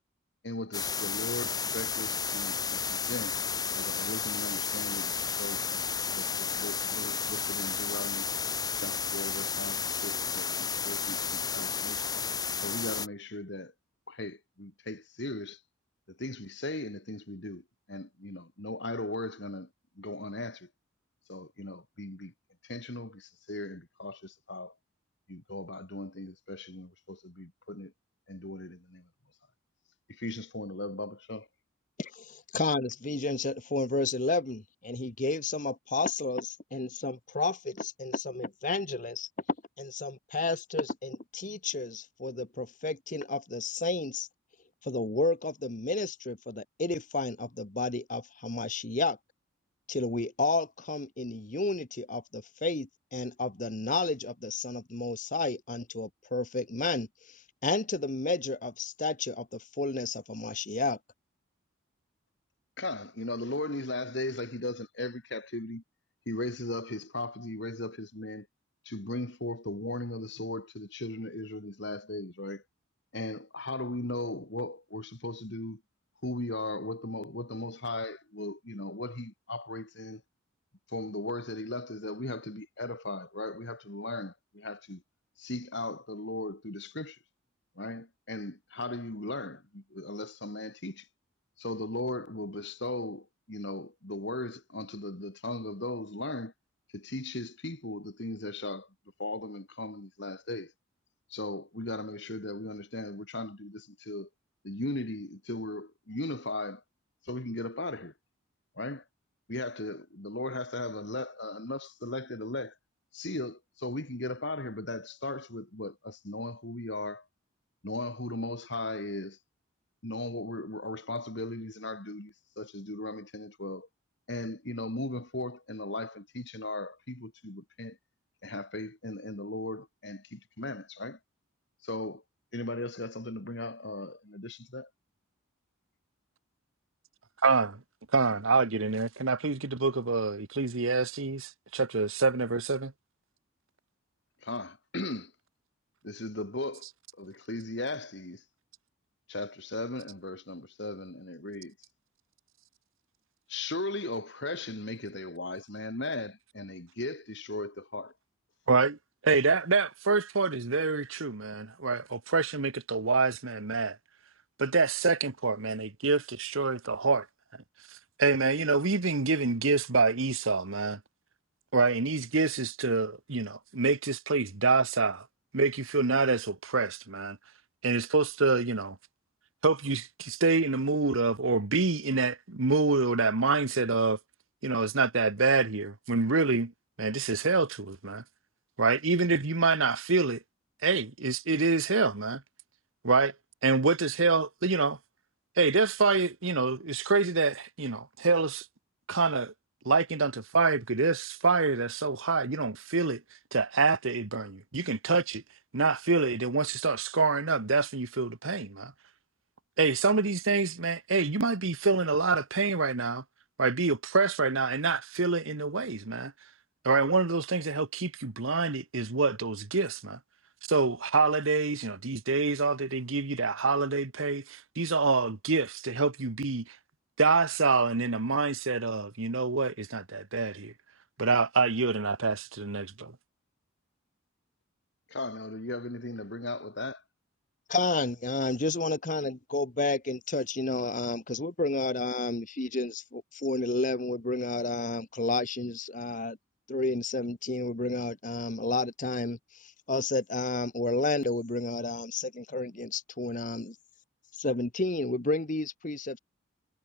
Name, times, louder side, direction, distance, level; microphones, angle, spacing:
voice 1, 0.4-3.4 3.8-5.1 5.4-8.3 8.8-12.0 12.6-13.7 14.1-15.6 16.1-19.7 20.0-20.7 21.3-22.3 22.6-24.7 25.3-27.9 28.3-29.1 30.1-31.5 62.8-65.8 66.3-68.5 68.9-72.6 73.1-75.8 76.2-80.2 80.9-85.0 85.4-87.2 87.8-91.1 91.6-96.5 96.9-98.9 99.2-100.7 101.3-104.3 104.6-106.8 107.2-108.1 108.8-109.0 109.5-112.7 113.1-117.2 117.8-119.4 120.0-123.9 124.3-128.0 128.4-131.2 131.8-132.2 132.5-134.9 144.4-145.3 146.0-146.9 147.2-148.4 149.3-151.7 153.5-158.1 235.1-237.0, left 2 dB, 55° left, 2.5 m, -37 dB
sound 1, 0.7-13.1, left 6 dB, 20° left, 2.0 m, -32 dB
voice 2, 32.0-39.3 39.8-44.3 44.8-49.2 49.9-61.0 237.7-246.4 246.7-253.8 254.3-256.2, left 3 dB, 40° left, 1.1 m, -31 dB
voice 3, 137.4-137.8 138.1-142.9 158.7-159.0 159.2-164.0 164.6-167.3 168.2-171.0 171.7-175.2 175.5-177.4 177.8-179.0 179.6-184.2 184.6-186.7 187.0-188.2 188.8-190.4 190.8-192.4 193.0-193.3 193.6-195.0 195.6-198.6 199.1-199.5 199.8-203.2 203.5-205.4 205.7-208.9 209.8-213.2 213.6-216.3 216.8-220.2 220.7-226.7 227.2-230.7 231.2-233.1, right 4 dB, 80° right, 1.3 m, -26 dB
head